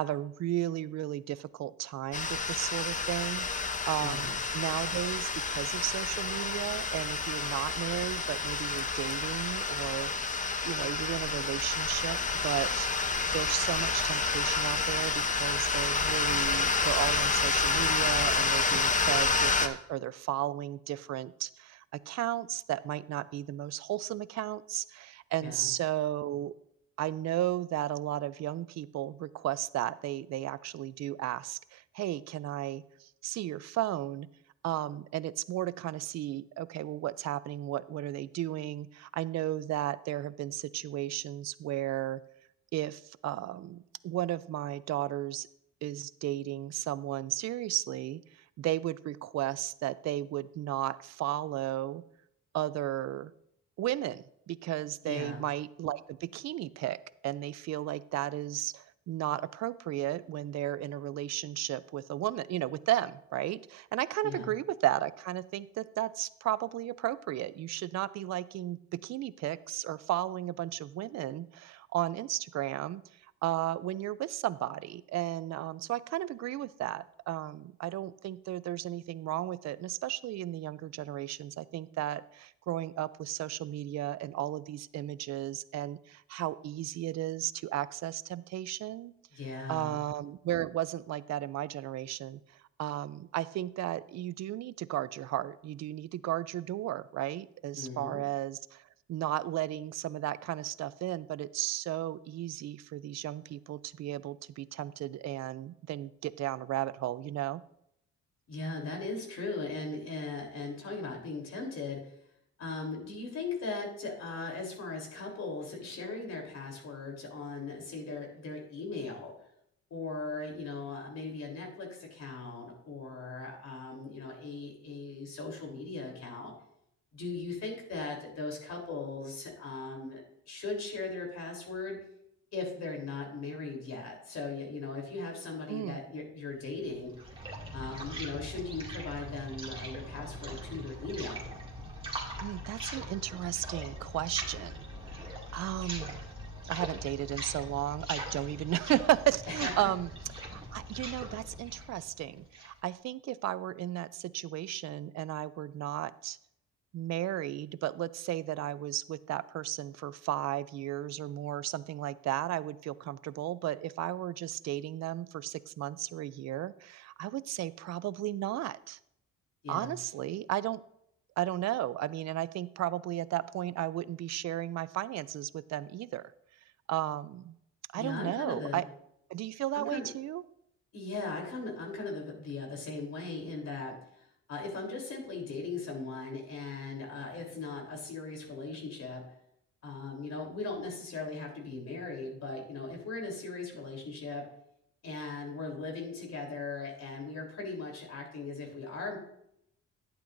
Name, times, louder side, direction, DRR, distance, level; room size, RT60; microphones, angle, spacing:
voice 1, 0.0-12.2 12.4-12.9 13.3-26.5 27.0-34.3 34.6-42.2 42.7-45.5 45.8-52.0 52.5-53.3 53.8-57.0 57.2-73.0 73.4-89.1 89.7-92.4 92.8-98.8 99.1-107.6 135.7-136.0 142.4-146.2 146.7-150.1 150.5-156.4 156.9-169.0 169.7-170.8 171.4-176.3 176.9-177.6 177.9-178.9 179.3-180.4, right 14 dB, 60° right, 18 dB, 0.4 m, -34 dB
sound 1, 2.1-19.7, left 4 dB, 25° left, 0.7 m, -29 dB
voice 2, 3.9-4.3 25.4-25.7 55.0-55.4 64.2-64.5 89.3-89.9 97.8-98.2 108.5-112.0 112.6-119.3 119.9-126.5 127.1-132.0 132.5-137.1 137.7-141.4 149.6-149.9 169.6-169.9 177.9-178.8 179.7-180.1 180.9-189.2 189.8-194.4 195.0-199.2, left 3 dB, 60° left, 1 dB, 3.5 m, -39 dB
sound 2, 136.8-152.8, right 1 dB, 15° right, 2.3 m, -41 dB
11.5 x 10.5 x 2.6 m, 0.74 s
cardioid pair, 90°, 30 cm